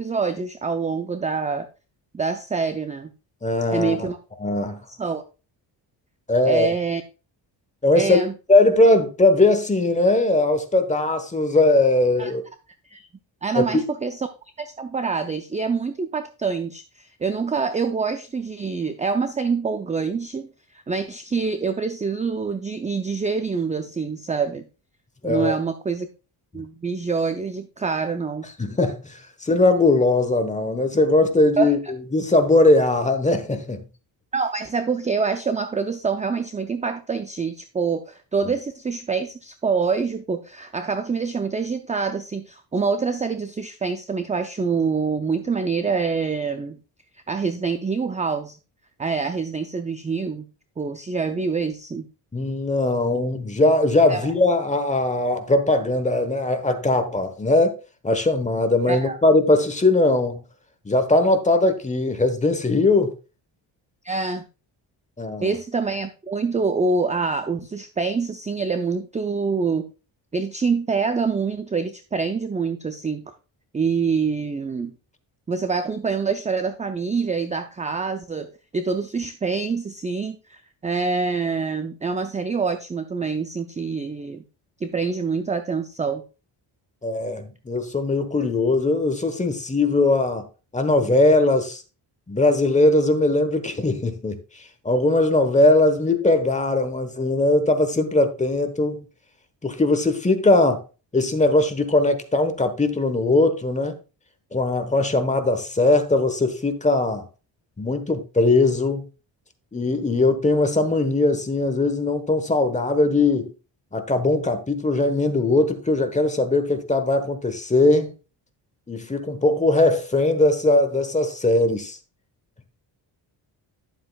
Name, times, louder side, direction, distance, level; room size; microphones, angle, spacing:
voice 1, 0.0-1.7 2.1-3.1 3.7-4.2 4.9-5.2 6.4-7.0 8.0-8.3 12.2-12.3 12.9-13.1 13.4-14.3 14.6-20.5 20.7-24.7 25.2-26.1 26.5-28.5 31.6-31.7 34.3-46.8 47.3-48.6 49.0-50.4 50.8-52.1 54.1-54.3 58.9-59.2 64.0-64.4 65.4-69.9 70.3-73.2 73.7-74.9 75.5-84.4 84.8-86.2, right 5 dB, 15° right, 0.5 m, -26 dB
voice 2, 3.4-4.1 4.4-4.8 6.3-6.7 7.8-8.2 8.5-12.4 13.5-13.8 25.2-25.6 28.6-33.8 52.3-57.7 58.0-60.4 60.8-63.1 65.2-65.5 87.0-90.5 90.7-91.8 92.3-94.4 94.8-99.0 99.6-100.8 101.1-104.0 104.5-107.2 107.8-109.0 109.7-113.5 113.9-118.1 118.9-122.0, left 2 dB, 15° left, 1.1 m, -20 dB
11.5 x 7.5 x 2.3 m
cardioid pair, 125°, 45 cm